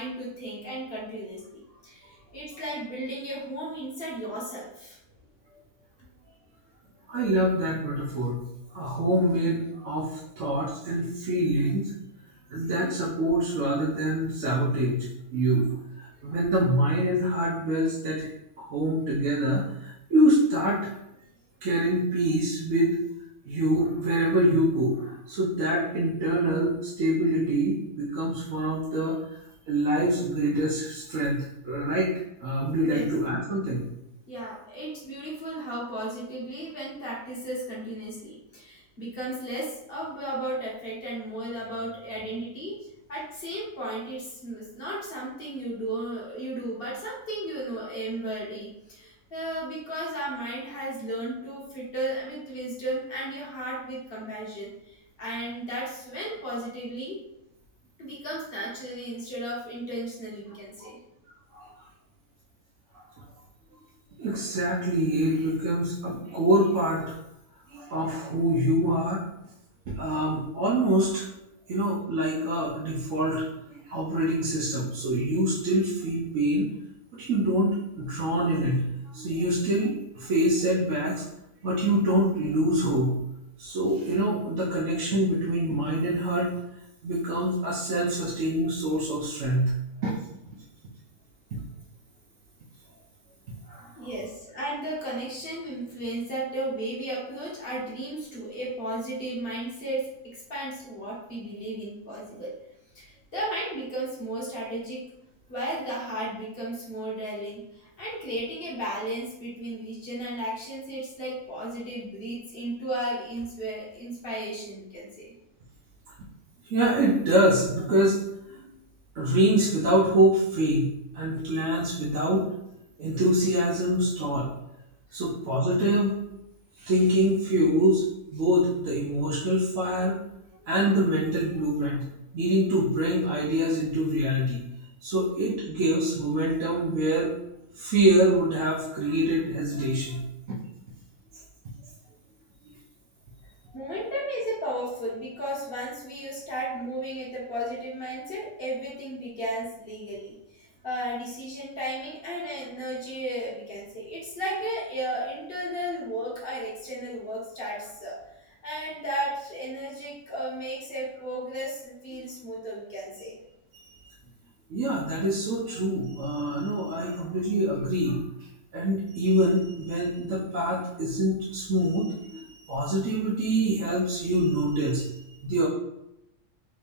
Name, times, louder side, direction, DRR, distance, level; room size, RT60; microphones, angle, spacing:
voice 1, 0.0-5.0 32.8-33.1 34.3-42.7 43.1-57.2 58.0-61.0 94.0-102.5 102.9-105.0 105.5-115.3 125.1-125.2 143.7-158.2 158.4-163.4, right 1 dB, 40° left, -5 dB, 1.3 m, -34 dB
voice 2, 7.1-8.4 8.7-11.9 12.5-15.7 16.0-18.3 18.6-20.9 21.6-23.0 23.5-29.4 29.7-32.1 32.4-33.8 61.5-61.7 62.9-63.0 64.2-67.2 67.7-69.2 69.9-71.3 71.7-76.7 77.1-81.2 81.6-83.2 83.6-86.5 87.0-89.7 90.0-90.1 91.5-91.6 93.7-94.1 116.6-118.2 118.5-118.7 119.1-122.5 123.0-124.5 125.1-126.2 126.8-128.0 128.3-130.2 130.7-134.6 135.0-137.3 137.8-140.3 164.0-164.1 164.7-168.2 168.7-175.7, right 1 dB, 60° right, -5 dB, 0.9 m, -25 dB
3.4 x 2.7 x 3.5 m, 0.83 s
omnidirectional pair, 1.6 m